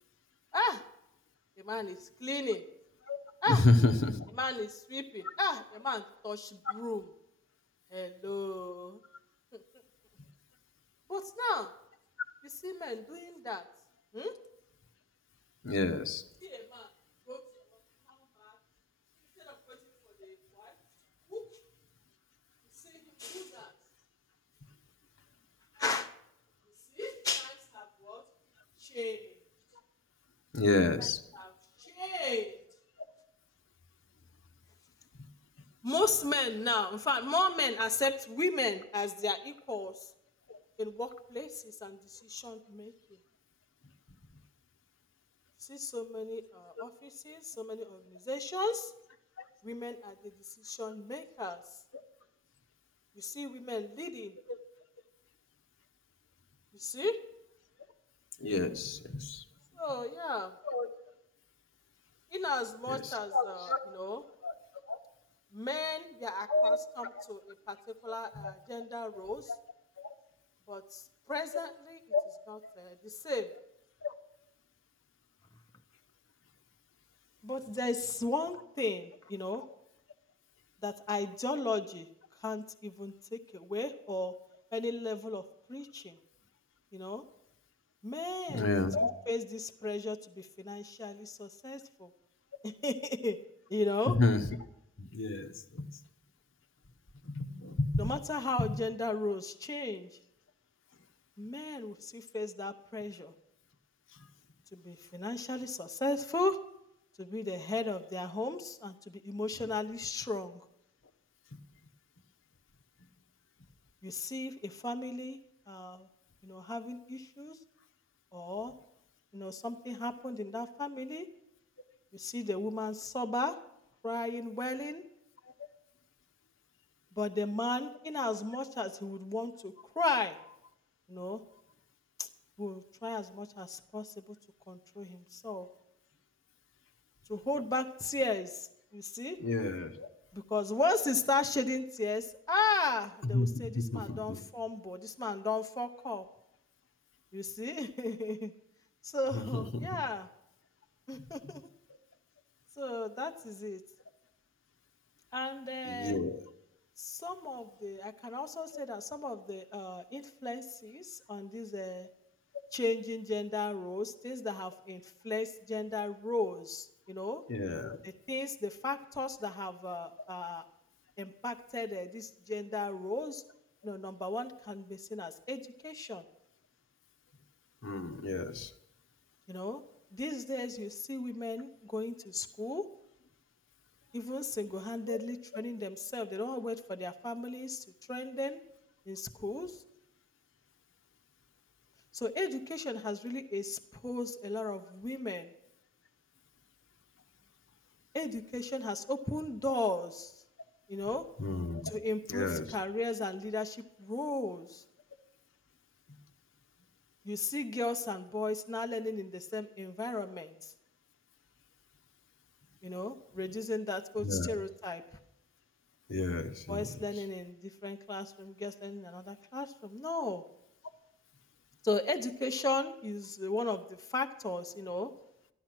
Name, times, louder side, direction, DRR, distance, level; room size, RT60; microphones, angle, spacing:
voice 1, 0.5-0.8 1.6-2.6 3.4-3.6 4.4-7.1 7.9-9.0 9.5-9.6 11.1-11.7 12.6-13.7 14.1-14.4 16.4-16.9 17.3-17.4 18.4-18.6 19.4-19.8 20.2-20.7 21.3-21.5 22.8-23.7 25.8-26.1 27.0-28.2 28.8-29.3 31.0-31.5 31.8-32.6 35.8-40.1 40.8-42.9 45.7-48.9 49.6-50.1 50.6-51.6 53.2-54.3 56.8-57.2 59.8-60.5 62.3-64.2 65.5-67.8 68.0-69.5 70.7-71.0 71.3-72.0 72.5-73.5 77.4-79.6 80.8-82.1 82.4-84.3 84.7-85.4 85.7-86.2 86.9-87.2 88.0-88.7 89.3-92.1 92.6-93.4 93.7-94.2 98.0-100.1 101.4-103.3 104.7-106.6 107.2-110.6 114.0-115.4 115.7-116.1 116.4-117.6 118.3-118.7 119.3-121.3 122.1-123.6 124.0-125.0 127.2-130.4 131.1-131.4 132.2-132.3 132.6-134.2 134.7-135.7 137.3-138.7 138.9-139.4 140.3-146.2 147.3-148.5 149.0-150.3 151.1-151.6 152.8-153.8 155.3-156.2 157.0-162.1 162.7-167.4 168.0-170.6 171.2-173.4 173.8-176.2 179.5-179.8 180.1-182.8 184.1-188.6 189.1-189.8 192.1-195.5 198.1-200.3 200.9-201.2 201.8-204.8 207.2-210.7 212.8-215.0 216.7-220.4 221.8-225.1, left 3 dB, 20° left, 4 dB, 0.8 m, -36 dB
voice 2, 3.5-4.3 15.6-16.2 30.5-31.2 40.5-40.6 46.8-46.9 54.5-54.6 58.4-59.4 60.6-60.9 62.9-63.8 64.4-64.5 64.9-65.0 66.5-67.2 68.1-68.5 69.2-69.3 70.0-70.1 72.1-72.2 72.6-72.7 74.0-74.1 88.5-89.1 94.1-94.5 95.0-95.9 97.3-98.1 98.6-98.7 111.5-111.6 139.4-140.1 143.3-144.4 149.3-149.9 155.9-156.4 158.7-158.8 167.5-168.0 177.8-178.7 185.1-185.2 201.4-201.9 202.3-202.7 214.2-214.5 216.1-216.8, left 2 dB, 80° left, 9 dB, 1.0 m, -31 dB
14.0 x 12.0 x 6.0 m, 0.80 s
head